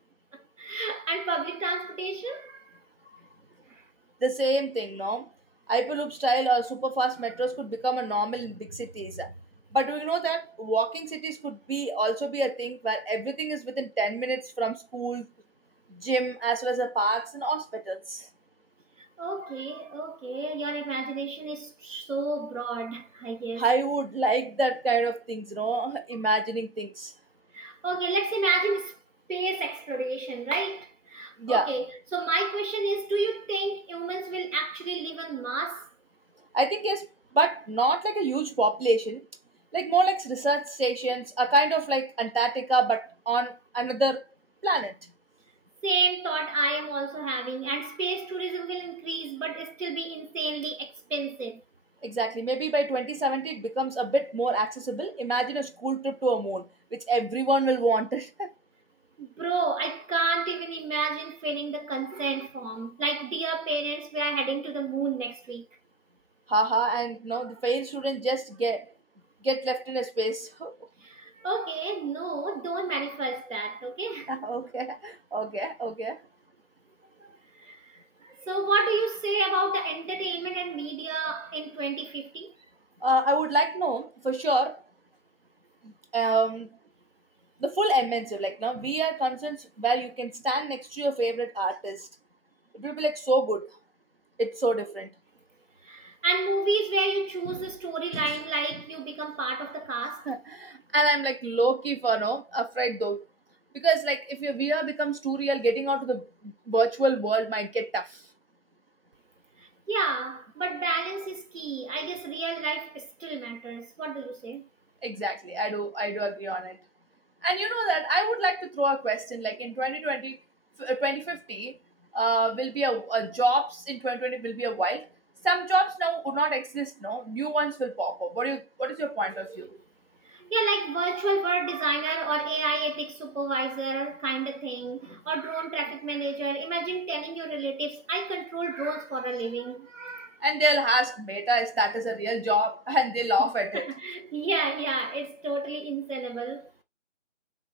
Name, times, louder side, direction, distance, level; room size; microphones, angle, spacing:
voice 1, 0.3-2.8 9.0-9.3 19.2-23.6 27.5-29.0 29.3-35.9 45.8-51.6 59.2-65.7 71.0-74.3 77.2-82.6 88.8-88.9 95.8-100.3 109.9-114.7 129.3-129.7 130.3-140.4 143.7-146.7, right 3 dB, 75° right, 1.0 m, -30 dB
voice 2, 4.2-5.3 5.7-9.3 9.7-15.3 15.9-18.3 23.6-27.1 31.4-31.8 36.5-37.1 37.3-39.3 39.7-44.2 44.6-44.9 52.0-58.5 66.5-68.9 69.4-70.8 74.3-76.2 83.0-84.8 85.8-86.7 87.6-92.1 92.7-93.7 94.4-95.1 100.3-103.2 103.7-108.2 115.0-116.8 117.4-120.4 120.8-121.8 122.1-125.1 125.4-129.7 140.4-143.9, right 2 dB, 50° right, 0.5 m, -27 dB
3.0 x 2.4 x 3.1 m
figure-of-eight pair, 160°, 38 cm